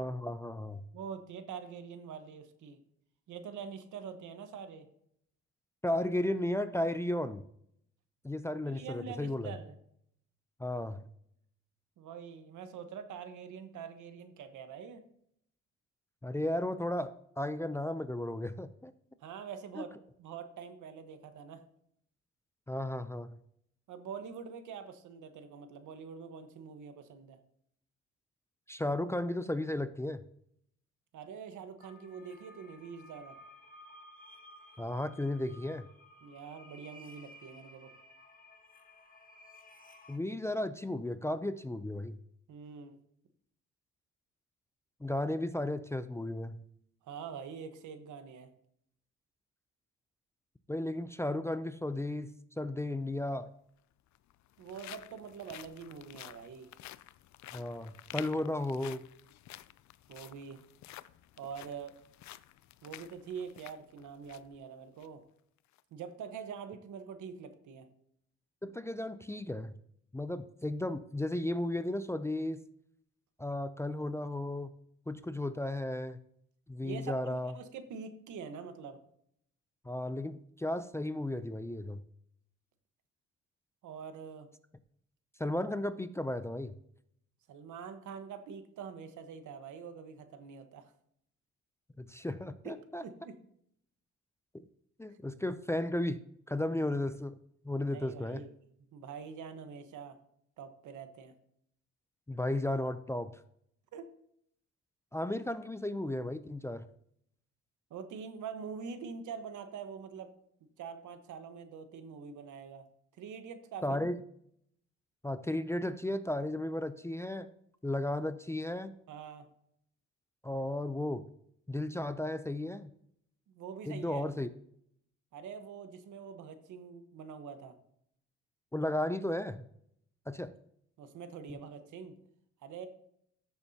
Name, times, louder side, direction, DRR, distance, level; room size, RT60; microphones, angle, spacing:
voice 1, 0.0-0.9 5.8-7.4 8.2-9.5 10.6-11.1 16.2-18.9 19.8-19.9 22.7-23.4 28.7-30.2 34.8-35.9 40.1-42.2 45.0-46.6 50.7-52.3 52.6-53.5 57.5-59.0 68.6-69.7 70.1-72.6 73.4-74.7 75.1-76.2 76.7-77.5 79.8-82.0 85.4-86.7 92.0-93.0 95.0-96.2 96.5-97.4 97.6-98.4 102.3-103.4 105.1-106.8 113.8-114.2 115.2-117.5 117.8-119.0 120.4-121.2 121.7-122.9 123.9-124.5 128.7-129.6 130.3-130.5 131.5-131.6, left 1 dB, 10° left, 11 dB, 0.4 m, -34 dB
voice 2, 0.9-2.8 3.3-4.9 8.7-9.7 12.0-15.0 19.2-21.6 23.9-27.4 31.1-33.3 36.2-37.9 42.5-43.0 47.0-48.5 54.6-56.7 60.1-60.6 61.4-62.0 62.8-65.2 65.9-67.9 76.8-79.0 83.8-84.5 87.5-90.9 92.6-92.8 93.0-93.4 95.1-95.2 97.8-98.5 98.9-100.2 100.6-101.3 103.9-104.0 107.9-110.3 110.8-112.9 113.2-114.0 119.1-119.5 123.5-124.2 125.3-127.8 131.0-132.2 132.6-132.9, right 6 dB, 75° right, 9 dB, 1.2 m, -45 dB
sound 1, 31.8-40.2, left 1 dB, 30° left, 1.3 m, -56 dB
sound 2, 53.0-53.1 54.0-64.6 64.9-65.1 65.6-65.8, left 14 dB, 70° left, 0.5 m, -51 dB
13.5 x 7.0 x 2.8 m, 0.70 s
cardioid pair, 90°, 30 cm